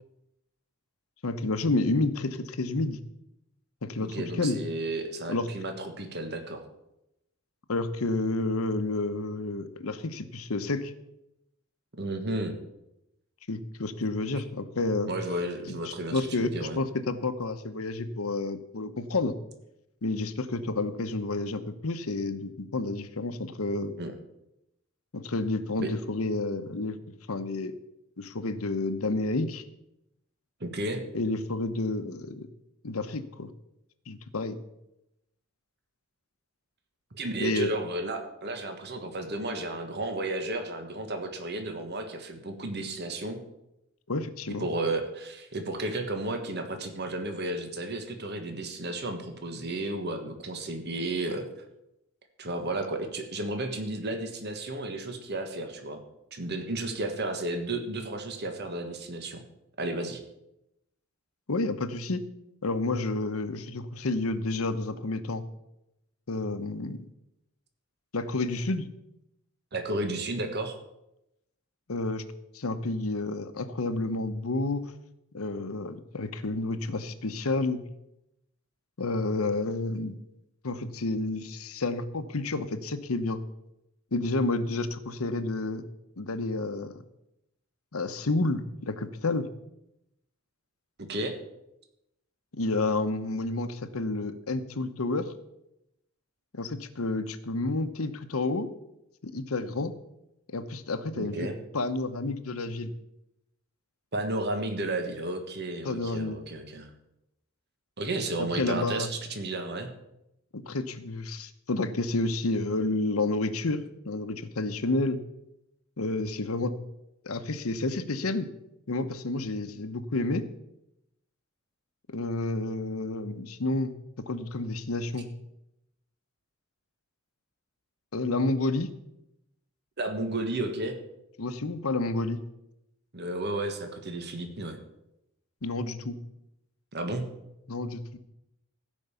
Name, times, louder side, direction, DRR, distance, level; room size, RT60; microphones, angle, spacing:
voice 1, 1.2-3.0 3.8-4.6 5.3-5.5 7.7-10.9 13.5-15.1 15.8-19.3 20.0-23.9 25.1-27.0 27.3-27.8 28.2-29.6 31.1-32.5 32.8-33.5 34.1-34.6 37.4-37.7 44.1-44.7 61.5-62.2 62.6-65.4 66.3-67.1 68.1-68.9 71.9-72.2 72.5-74.8 75.3-77.8 79.0-80.2 80.6-83.4 84.1-85.8 86.2-87.0 87.9-89.5 92.6-95.3 96.5-98.7 99.2-99.9 100.5-101.5 101.7-102.9 105.8-106.4 108.4-109.1 110.5-115.2 116.0-116.8 117.2-118.5 118.9-120.4 122.1-125.3 128.1-128.9 131.4-132.4 135.6-136.2 137.7-138.2, left 2 dB, 90° left, 11 dB, 1.0 m, -30 dB
voice 2, 4.0-6.6 12.0-12.6 15.1-16.8 24.0-24.1 25.8-25.9 30.6-31.0 37.1-43.4 44.6-51.5 52.4-56.0 56.3-59.4 59.8-60.2 69.7-70.7 91.0-91.3 101.1-101.6 104.1-106.9 108.0-109.9 130.0-130.9 133.1-134.8 136.9-137.2, right 2 dB, 50° right, 5 dB, 1.5 m, -33 dB
16.0 x 5.5 x 6.9 m, 0.86 s
head